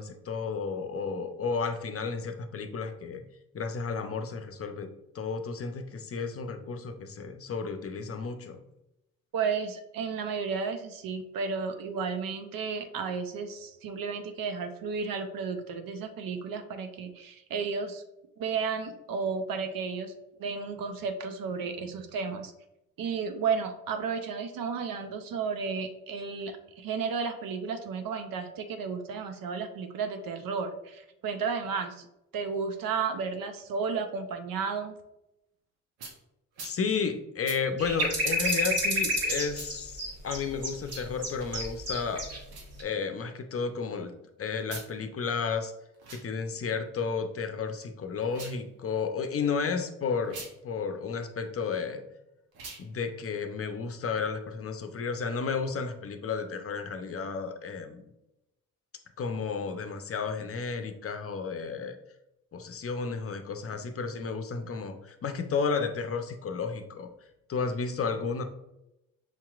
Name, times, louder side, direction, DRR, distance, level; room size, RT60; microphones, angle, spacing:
voice 1, 0.0-3.2 3.5-4.9 5.1-8.6 36.6-40.0 40.2-42.3 42.8-44.1 44.4-45.7 46.1-50.4 50.6-52.0 52.8-58.1 59.2-62.0 62.5-67.1 67.5-68.4, left 5 dB, 40° left, 6 dB, 0.6 m, -32 dB
voice 2, 9.3-18.0 18.4-20.1 20.4-22.5 23.0-32.1 32.3-35.0, right 5 dB, 65° right, 7 dB, 0.6 m, -33 dB
sound 1, 36.0-36.2 36.5-36.8 37.4-37.6 38.4-38.6 39.5-39.7 40.8-41.1 42.4-42.7 44.6-44.9 45.9-46.2 48.2-48.6 50.2-50.5 52.5-52.8, right 4 dB, 80° right, 1.0 m, -43 dB
sound 2, 37.8-42.4 42.7-42.8, right 1 dB, 40° right, 1.3 m, -30 dB
5.8 x 2.9 x 2.4 m, 0.88 s
supercardioid pair, 60°, 37 cm